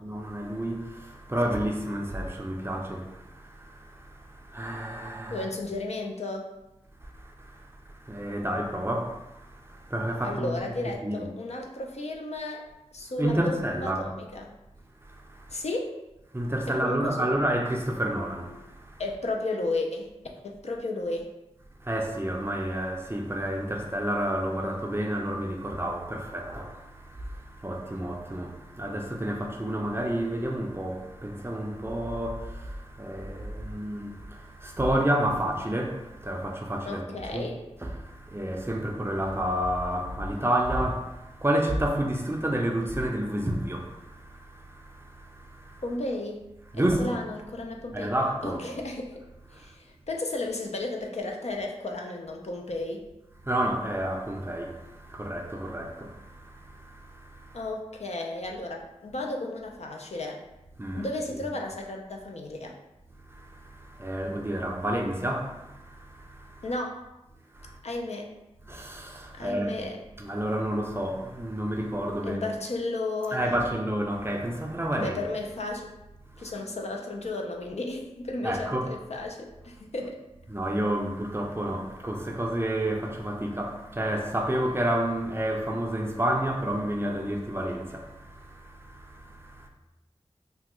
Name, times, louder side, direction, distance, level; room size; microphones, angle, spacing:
voice 1, 0.0-5.5 7.0-10.6 11.0-11.3 13.2-14.1 15.0-15.5 16.3-19.0 21.8-37.0 37.3-37.5 37.8-45.8 46.7-47.2 47.9-48.6 49.5-49.6 53.4-57.6 60.8-61.1 63.3-66.7 67.5-67.8 68.7-69.8 70.2-72.5 73.3-75.1 76.3-76.5 78.4-78.9 80.5-89.7, right 1 dB, 20° right, 0.4 m, -30 dB
voice 2, 5.3-6.5 10.2-12.6 12.9-14.5 15.5-15.9 16.8-17.4 19.0-20.1 20.4-21.2 36.9-37.6 45.8-46.4 46.7-48.1 48.4-49.2 49.5-53.0 57.5-60.4 60.9-62.7 66.6-67.0 67.8-68.3 69.4-70.0 72.2-73.6 74.9-75.9 76.4-80.2, left 2 dB, 70° left, 0.4 m, -33 dB
3.0 x 2.2 x 3.0 m
wide cardioid pair, 60°, 12 cm